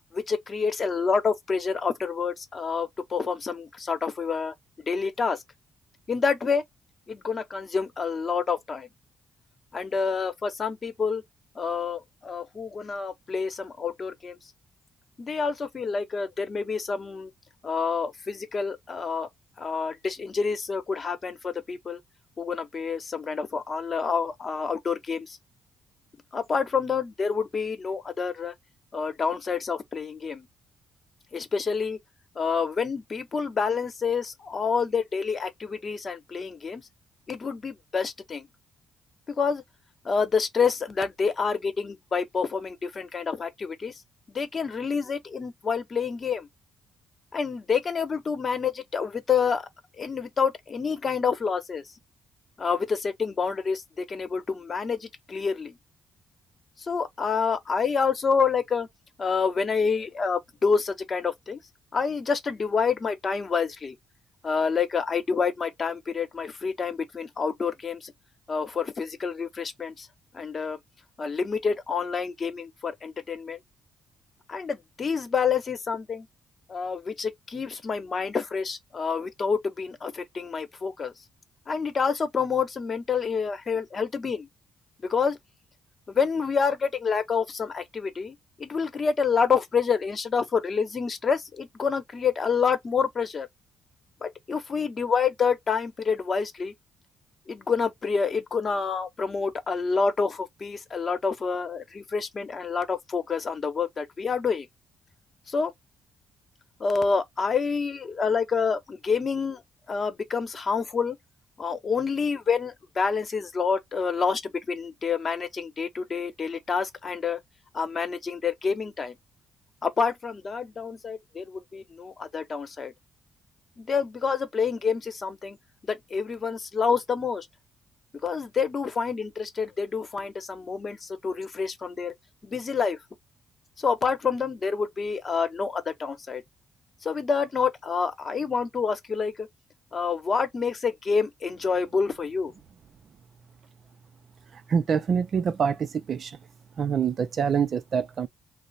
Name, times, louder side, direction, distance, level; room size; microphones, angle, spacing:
voice 1, 0.1-5.4 6.1-6.6 7.1-8.9 9.7-11.2 11.5-14.4 15.2-17.3 17.6-19.3 19.6-22.0 22.4-25.4 26.3-28.5 28.9-30.5 31.3-32.0 32.3-36.9 37.3-38.5 39.3-39.6 40.0-44.0 44.3-46.5 47.3-49.7 50.0-51.9 52.6-55.8 56.8-58.9 59.2-61.6 61.9-63.9 64.4-68.1 68.5-70.1 70.3-70.8 71.2-73.6 74.5-76.3 76.7-81.1 81.7-84.5 85.1-85.4 86.1-93.5 94.2-96.7 97.5-104.7 105.5-105.7 106.8-109.6 109.9-111.2 111.6-117.4 117.7-119.1 119.8-122.9 123.8-125.6 125.9-127.5 128.2-132.1 132.4-133.0 133.8-136.4 137.0-139.5 139.9-142.5, left 5 dB, 40° left, 0.9 m, -28 dB
voice 2, 144.7-146.3 146.8-148.3, right 7 dB, 55° right, 0.4 m, -25 dB
3.0 x 2.0 x 3.9 m
cardioid pair, 90°, 0 cm